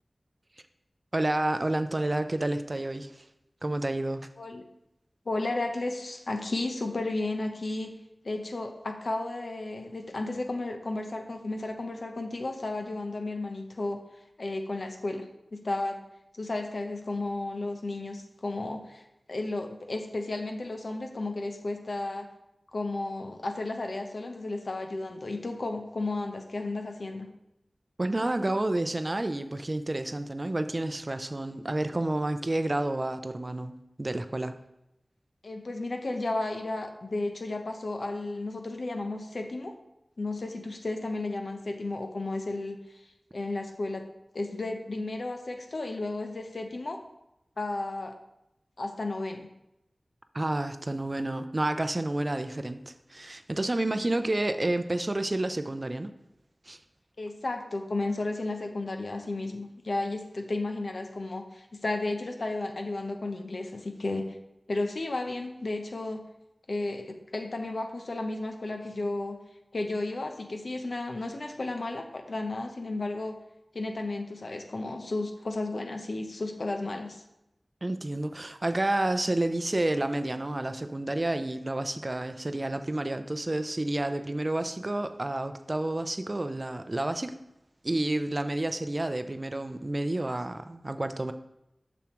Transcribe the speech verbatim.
Hola, hola Antonella, ¿qué tal estás hoy? ¿Cómo te ha ido? Hol- Hola Heracles, aquí súper bien, aquí. De hecho, acabo de, de- antes de comer- conversar, con- comenzar a conversar contigo, estaba ayudando a mi hermanito eh, con la escuela. Estaba, tú sabes que a veces como los niños, como eh, lo- especialmente los hombres, como que les cuesta como hacer las tareas solo, entonces le estaba ayudando. ¿Y tú cómo, cómo andas? ¿Qué andas haciendo? Pues nada, acabo de cenar y pues qué interesante, ¿no? Igual tienes razón. A ver cómo, ¿en qué grado va tu hermano de la escuela? Eh, pues mira que él ya va a ir a, de hecho ya pasó al, nosotros le llamamos séptimo, no sé si tú- ustedes también le llaman séptimo o cómo es el en la escuela, es de primero a sexto y luego es de séptimo a, hasta noveno. Ah, está noveno. No, acá se no era diferente. Entonces me imagino que eh, empezó recién la secundaria, ¿no? Exacto, comenzó recién la secundaria así mismo, ya ahí est- te imaginarás cómo está, de hecho lo está ayuda- ayudando con inglés, así que, pero sí, va bien, de hecho, eh, él también va justo a la misma escuela que yo, que yo iba, así que sí, es una, no es una escuela mala pa- para nada, sin embargo, tiene también, tú sabes, como sus cosas buenas y sus cosas malas. Entiendo. Acá se le dice la media, ¿no? A la secundaria y la básica sería la primaria. Entonces iría de primero básico a octavo básico, la, la básica. Y la media sería de primero medio a, a cuarto medio.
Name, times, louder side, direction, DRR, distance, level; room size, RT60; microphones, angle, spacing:
voice 1, 1.1-3.2 3.6-4.3 28.0-34.6 50.3-56.1 56.7-56.8 77.8-87.4 87.8-91.3, right 1 dB, 40° right, 9 dB, 0.4 m, -30 dB
voice 2, 5.3-8.0 8.2-14.0 14.4-16.0 16.3-19.0 19.3-22.3 22.7-27.3 35.4-39.8 40.2-42.8 43.3-44.1 44.3-47.0 47.6-48.2 48.8-49.5 57.2-64.3 64.7-66.2 66.7-69.4 69.7-73.4 73.7-77.2, left 2 dB, 75° left, 5 dB, 0.7 m, -33 dB
6.8 x 6.1 x 3.0 m, 0.87 s
wide cardioid pair, 40°, 0 cm